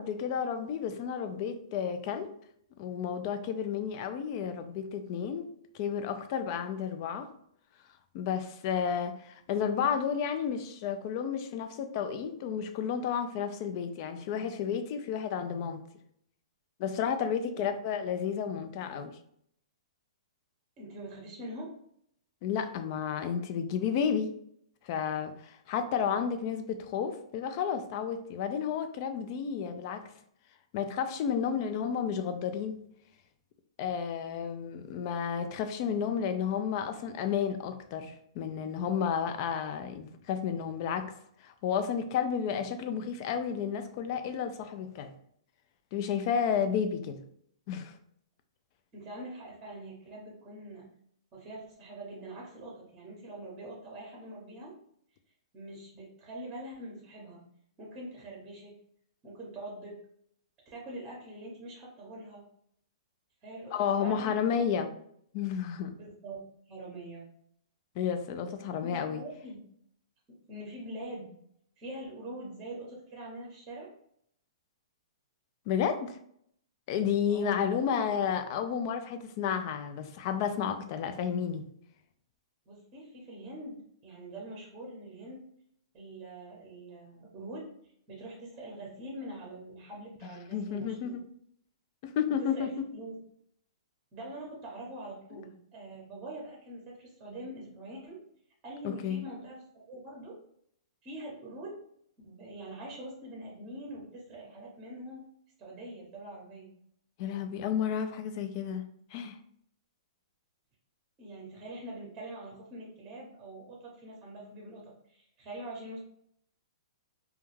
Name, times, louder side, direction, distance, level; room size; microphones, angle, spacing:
voice 1, 0.0-2.3 2.8-5.5 5.7-7.3 8.1-15.8 16.8-19.2 22.4-24.3 24.8-30.1 30.7-32.8 33.8-41.1 41.4-45.1 45.9-47.2 47.7-47.9 63.7-64.9 65.3-66.0 68.0-69.2 75.7-76.2 76.9-81.6 90.5-91.2 92.0-92.9 95.3-95.4 98.8-99.2 107.2-108.8 109.1-109.4, left 7 dB, 40° left, 0.3 m, -32 dB
voice 2, 20.8-21.7 48.9-50.9 51.3-54.7 55.5-57.4 57.8-58.7 59.2-60.0 60.7-62.4 63.4-64.8 65.9-67.2 68.8-69.6 70.5-71.3 71.8-73.9 77.3-77.9 82.7-85.4 85.9-87.7 88.1-91.0 92.3-93.2 94.1-98.2 98.6-100.4 101.0-101.8 102.2-105.2 105.6-106.7 111.2-116.0, right 1 dB, 20° right, 0.8 m, -44 dB
2.3 x 2.2 x 3.1 m
hypercardioid pair, 150°, 3 cm